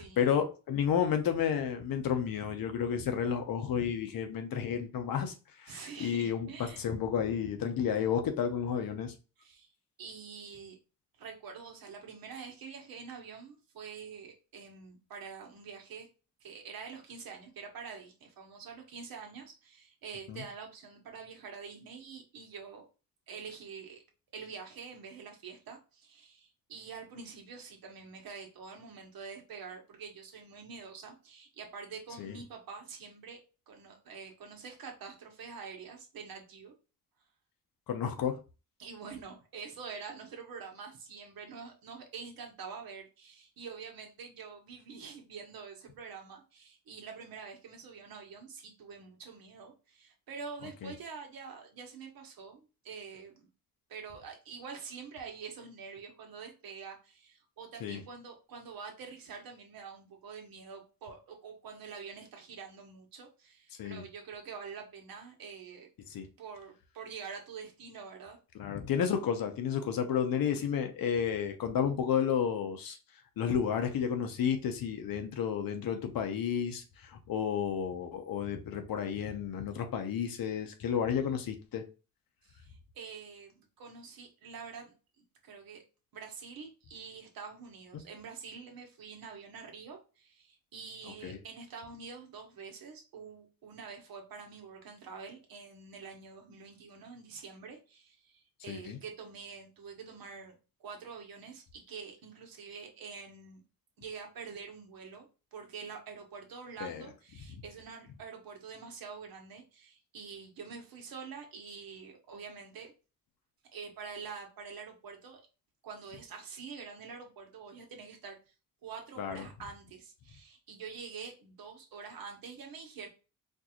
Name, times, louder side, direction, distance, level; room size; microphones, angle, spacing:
voice 1, 0.2-5.3 5.6-6.5 6.8-9.1 20.3-20.4 32.2-32.4 37.9-38.4 50.8-50.9 57.8-58.0 63.8-64.0 66.1-66.3 68.5-73.0 73.4-81.8 91.2-91.4 98.7-99.0 106.8-107.1 107.5-107.6 119.2-119.5, left 8 dB, 75° left, 0.9 m, -31 dB
voice 2, 5.7-6.9 9.4-9.7 10.0-10.8 11.2-16.1 16.4-22.9 23.3-24.0 24.3-33.4 33.7-36.7 38.8-53.5 53.9-65.9 66.4-68.4 82.4-85.8 86.1-100.5 100.8-103.6 104.0-105.3 105.5-112.9 113.7-115.4 115.8-118.4 118.8-123.1, right 5 dB, 85° right, 1.3 m, -46 dB
4.5 x 2.6 x 2.9 m
cardioid pair, 125°, 35 cm